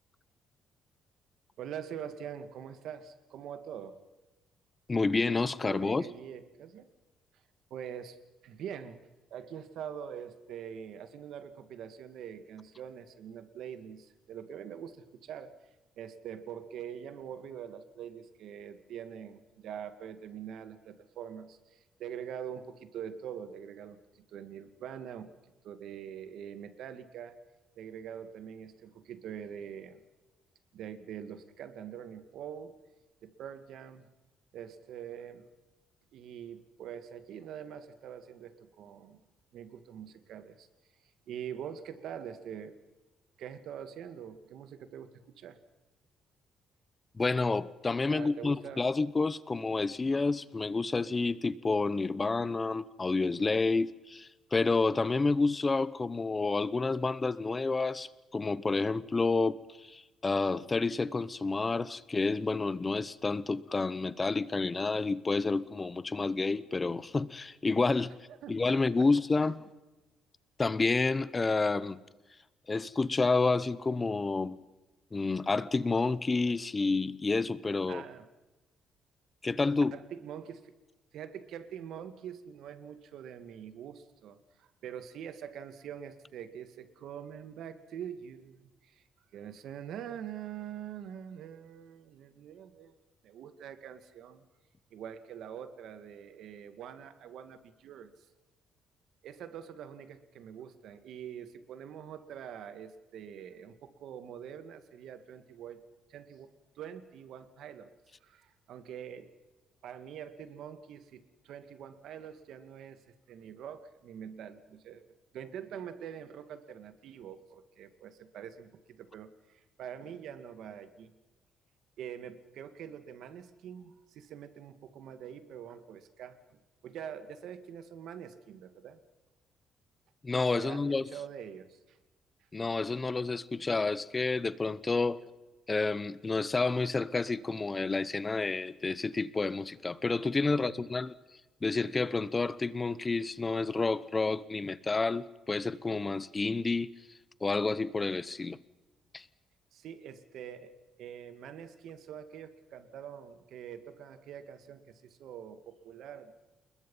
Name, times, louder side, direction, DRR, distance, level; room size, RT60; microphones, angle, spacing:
voice 1, 1.6-4.0 5.6-6.9 7.7-9.0 9.3-15.6 16.0-25.3 25.6-27.4 27.8-30.0 30.7-32.8 33.2-34.1 34.5-35.5 36.1-39.2 39.5-40.7 41.3-42.8 43.4-45.1 45.4-45.6 48.1-48.9 68.4-68.6 69.4-69.5 77.9-78.3 79.9-80.7 81.1-89.0 89.3-93.0 93.2-94.4 94.9-98.3 99.2-105.8 106.1-106.5 106.8-107.9 108.2-109.3 109.8-115.0 115.3-121.2 122.0-129.0 130.5-132.0 135.1-135.3 140.5-140.7 149.7-150.7 151.0-156.3, right 9 dB, 65° right, 10 dB, 2.2 m, -44 dB
voice 2, 4.9-6.0 47.1-69.7 70.6-72.0 72.7-74.6 75.1-78.0 79.4-80.0 130.2-131.1 132.5-135.2 135.7-141.1 141.6-147.1 147.4-148.6 149.1-149.3, left 3 dB, 20° left, 18 dB, 0.9 m, -29 dB
28.5 x 21.5 x 5.6 m, 1.1 s
cardioid pair, 150°, 0 cm